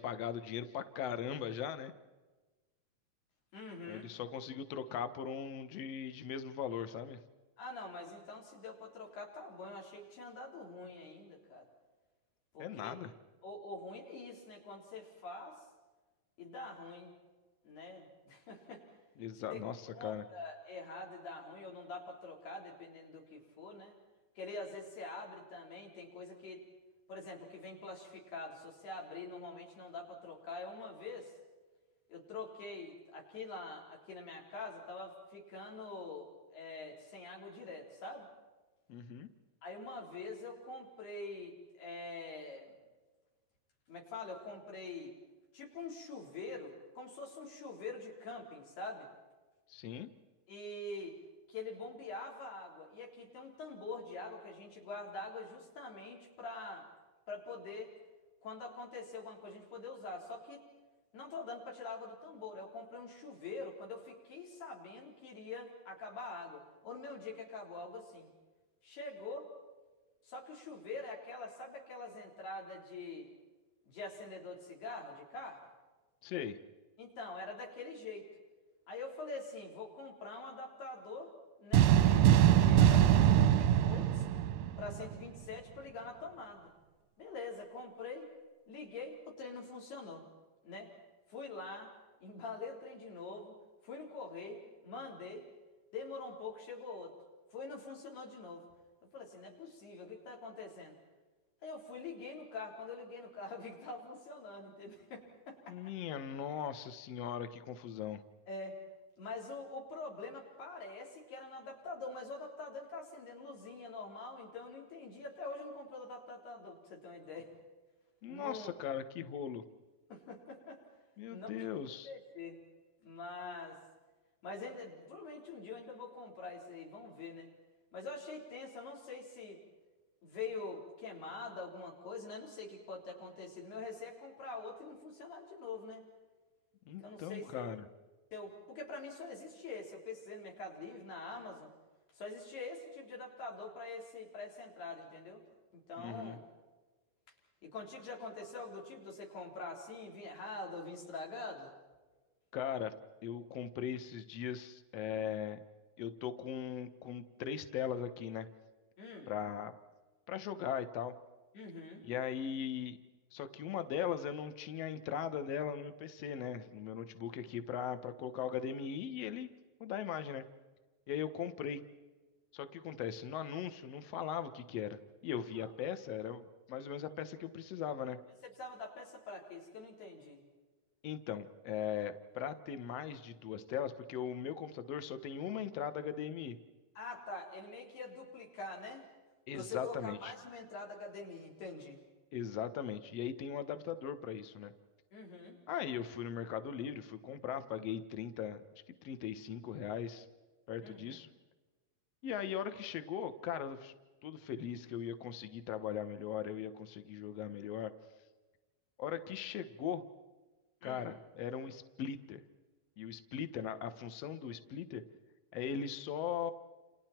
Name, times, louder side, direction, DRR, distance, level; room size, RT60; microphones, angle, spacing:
voice 1, 0.0-1.9 3.8-7.2 12.6-13.1 19.2-20.2 38.9-39.3 49.7-50.1 76.2-76.6 105.7-108.2 118.2-119.6 121.2-122.1 136.9-137.8 146.0-146.4 152.5-152.9 153.2-155.6 156.0-158.5 159.3-159.7 160.3-161.1 162.0-163.0 163.3-169.5 169.8-170.4 171.1-171.9 172.5-178.2 181.0-186.6 189.5-190.3 192.3-194.7 195.7-198.6 199.0-200.3 200.7-201.3 202.2-203.9 204.2-207.9 209.0-210.0 210.8-212.4 213.0-215.0 215.5-216.5, left 9 dB, 70° left, 10 dB, 1.6 m, -39 dB
voice 2, 3.5-4.1 7.6-11.7 12.5-13.0 13.4-15.6 16.4-17.1 17.6-18.8 19.5-19.6 19.9-23.9 24.4-26.6 27.1-31.3 32.1-38.3 39.6-42.8 43.9-45.1 45.5-49.1 50.5-51.2 51.5-56.9 57.3-57.9 58.4-60.6 61.1-68.3 68.8-69.5 70.2-73.3 73.9-75.6 77.0-78.2 78.9-81.3 81.6-84.3 84.8-86.7 87.2-88.3 88.7-90.2 90.6-90.9 91.3-91.9 92.2-93.5 93.8-95.5 95.9-97.1 97.5-98.6 99.1-101.0 101.6-106.0 108.5-108.8 109.2-117.5 118.3-118.7 120.1-120.8 121.3-121.5 121.9-122.6 123.0-123.8 124.4-127.5 127.9-129.6 130.2-136.0 137.0-137.7 138.3-141.7 142.2-145.4 145.9-146.4 147.6-151.7 159.0-159.3 161.5-162.0 175.6-175.7 178.6-180.4 187.0-189.1 189.5-192.0 195.1-195.6 200.8-201.2 210.8-211.1, left 3 dB, 85° left, 0 dB, 6.5 m, -45 dB
sound 1, 81.7-85.2, right 11 dB, 75° right, 1.8 m, -24 dB
29.5 x 29.0 x 4.5 m, 1.2 s
omnidirectional pair, 4.5 m